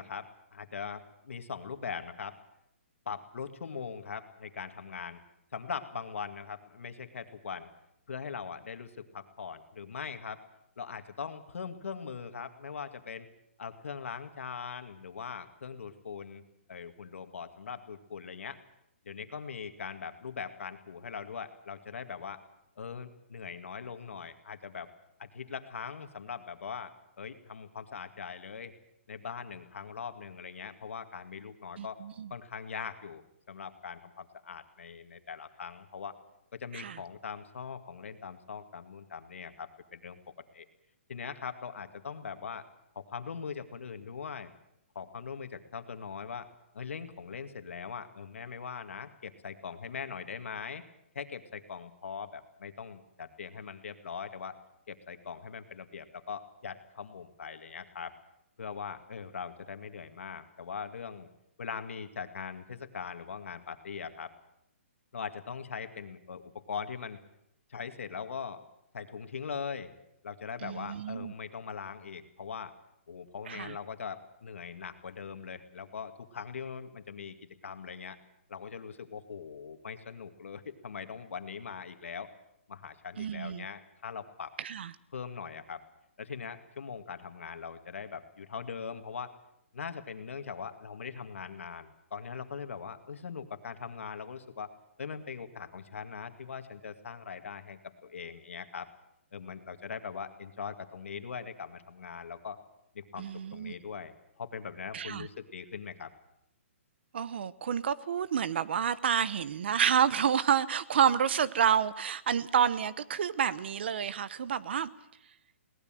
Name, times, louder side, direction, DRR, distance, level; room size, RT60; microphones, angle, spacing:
voice 1, 0.0-2.4 3.1-5.2 5.5-7.7 8.1-10.4 10.8-13.3 13.6-16.4 16.7-18.6 19.1-22.4 22.8-24.9 25.2-28.7 29.1-32.0 32.3-36.2 36.6-40.2 40.5-40.7 41.1-42.7 43.0-44.5 44.9-46.5 46.7-50.8 51.1-54.6 54.9-58.1 58.6-61.3 61.6-64.3 65.1-67.2 67.7-68.6 68.9-69.9 70.2-72.7 73.1-77.4 77.6-78.2 78.5-82.3 82.7-84.5 85.1-85.8 86.2-89.3 89.7-98.9 99.3-102.6 102.9-106.1, left 6 dB, 80° left, 8 dB, 2.2 m, -41 dB
voice 2, 31.8-32.3 36.7-37.0 70.6-71.3 73.5-73.8 83.2-83.6 84.6-84.9 103.2-103.7 104.9-105.3 107.1-114.9, right 8 dB, 55° right, 18 dB, 0.9 m, -29 dB
21.5 x 18.5 x 7.6 m, 0.78 s
hypercardioid pair, 165°, 7 cm